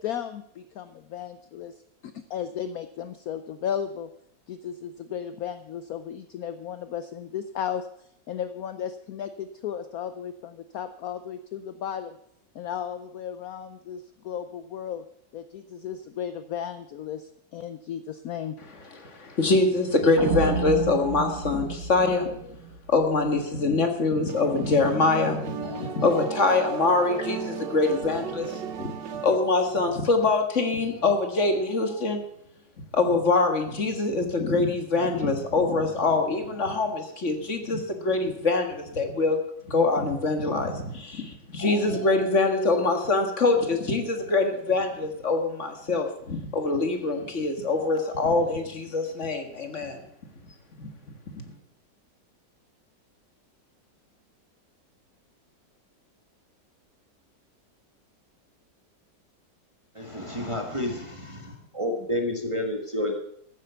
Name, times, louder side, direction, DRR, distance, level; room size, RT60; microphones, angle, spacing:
voice 1, 0.0-1.7 2.0-4.1 4.5-12.2 12.5-15.0 15.3-18.6, left 9 dB, 65° left, 11 dB, 1.0 m, -35 dB
voice 2, 18.9-22.6 22.9-28.9 29.2-32.2 32.9-39.4 39.7-50.0 50.8-50.9 51.3-51.4, left 3 dB, 40° left, 5 dB, 1.8 m, -24 dB
sound 1, 20.2-23.3, right 5 dB, 90° right, 2.0 m, -30 dB
sound 2, 24.3-29.4, right 7 dB, 75° right, 1.7 m, -35 dB
voice 3, 59.9-63.1, left 1 dB, 20° right, 2 dB, 1.4 m, -30 dB
14.5 x 8.6 x 6.8 m, 0.71 s
omnidirectional pair, 1.9 m